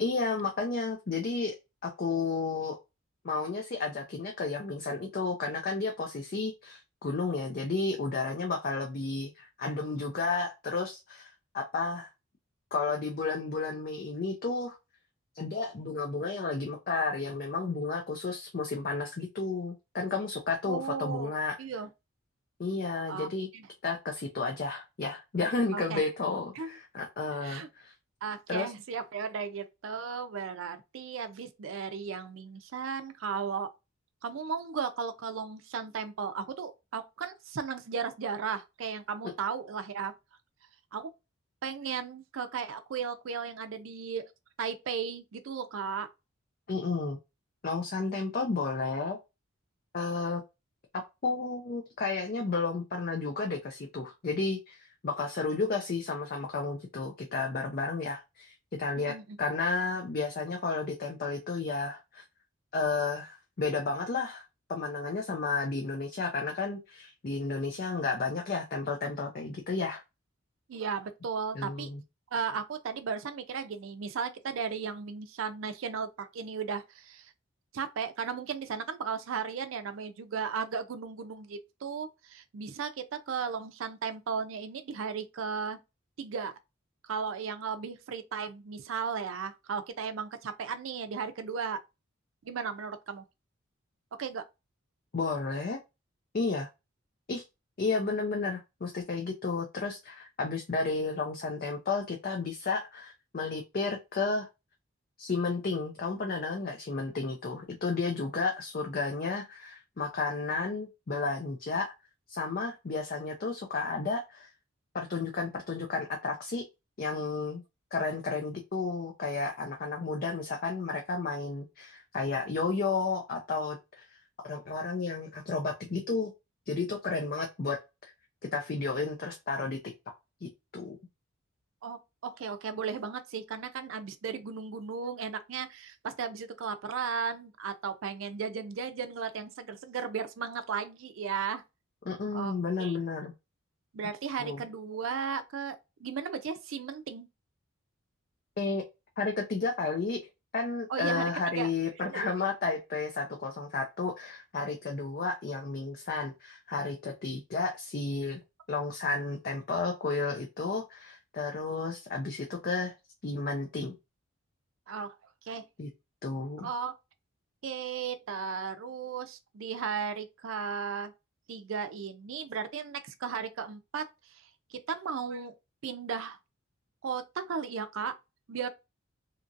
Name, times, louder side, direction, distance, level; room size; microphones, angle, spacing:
voice 1, 0.0-1.6 1.8-2.8 3.2-12.1 12.7-14.8 15.4-21.6 22.6-23.5 23.8-27.9 28.5-28.7 46.7-47.2 47.6-49.2 49.9-50.4 50.9-62.2 62.7-64.4 64.7-70.0 71.5-72.0 95.1-95.8 96.3-96.7 97.3-97.4 97.8-104.5 105.2-111.9 112.3-114.5 114.9-116.6 117.0-117.6 117.9-124.1 124.4-126.3 126.7-127.8 128.5-129.8 130.4-131.0 142.1-143.3 144.4-144.6 148.6-148.8 149.2-150.2 150.5-158.4 158.7-162.9 163.2-163.9 165.8-165.9 166.2-166.7, left 4 dB, 45° left, 0.5 m, -32 dB
voice 2, 20.7-21.3 21.6-21.9 23.1-23.3 23.5-23.7 25.7-26.0 26.6-26.7 27.4-27.7 28.2-33.7 34.2-40.1 40.9-41.1 41.6-44.3 44.6-46.1 59.0-59.4 70.7-71.9 72.3-77.3 77.7-85.8 86.2-86.5 87.0-91.8 92.4-93.2 94.2-94.5 131.8-141.6 142.3-142.5 142.8-143.0 143.9-147.3 150.9-151.7 152.0-152.4 164.9-165.2 165.5-165.6 166.6-166.9 167.6-171.1 171.5-174.0 174.7-175.5 175.8-176.4 177.0-178.1 178.5-178.7, right 6 dB, 85° right, 0.4 m, -35 dB
2.9 x 2.4 x 2.6 m
head